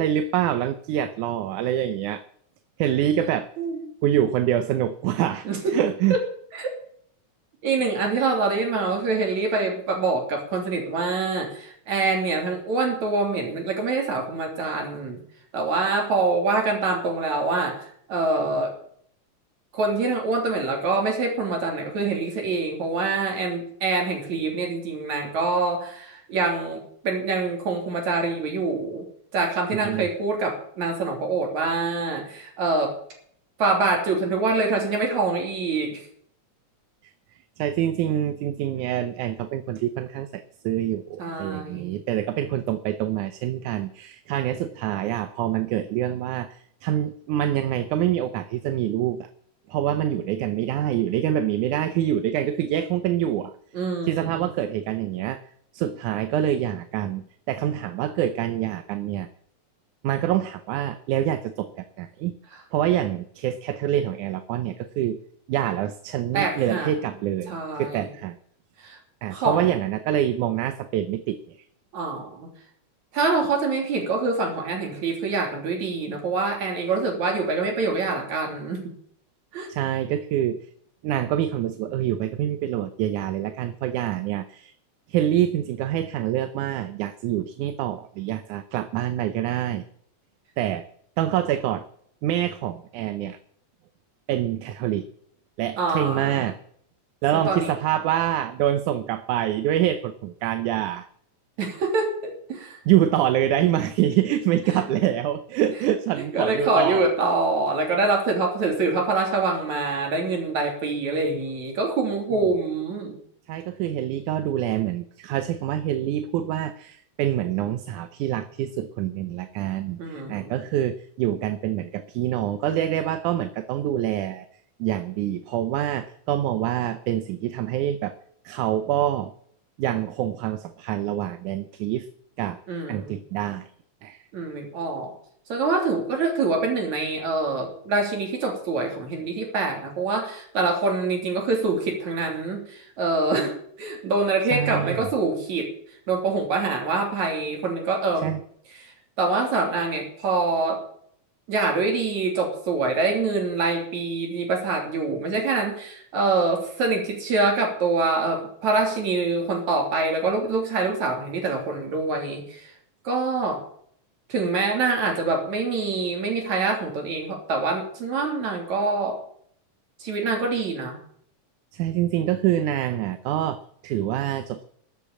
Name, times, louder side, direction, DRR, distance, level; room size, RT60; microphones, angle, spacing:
voice 1, 0.0-2.2 2.8-3.5 4.0-6.2 29.7-30.1 37.6-49.3 49.7-53.5 54.1-55.4 55.7-59.3 60.0-61.7 62.0-62.3 62.7-65.2 65.5-68.4 69.2-71.4 79.7-80.7 81.0-84.7 85.1-89.8 90.6-90.8 91.2-91.8 92.2-93.4 94.3-95.1 95.6-96.6 97.2-101.1 102.9-107.1 112.3-112.5 113.5-124.5 124.8-128.1 128.5-129.3 129.8-132.1 132.4-132.6 132.9-133.7 134.0-134.2 144.5-145.1 148.2-148.4 171.7-174.6, right 12 dB, 85° right, 11 dB, 2.3 m, -26 dB
voice 2, 7.6-15.2 15.5-18.7 19.7-29.0 29.3-32.9 33.6-36.0 41.2-41.9 53.7-54.5 66.3-66.9 67.5-68.1 68.8-69.0 69.3-69.7 71.9-72.5 73.1-78.8 79.5-79.7 95.8-96.4 97.3-97.7 101.6-102.8 104.6-104.8 106.3-113.2 120.0-120.6 132.7-133.2 134.3-135.1 135.5-143.5 143.8-145.7 146.1-148.3 148.8-148.9 149.2-150.8 151.5-162.7 163.0-163.6 164.3-169.2 170.0-171.0, right 3 dB, 70° right, 3 dB, 4.4 m, -25 dB
13.0 x 8.5 x 8.5 m, 0.64 s
omnidirectional pair, 3.4 m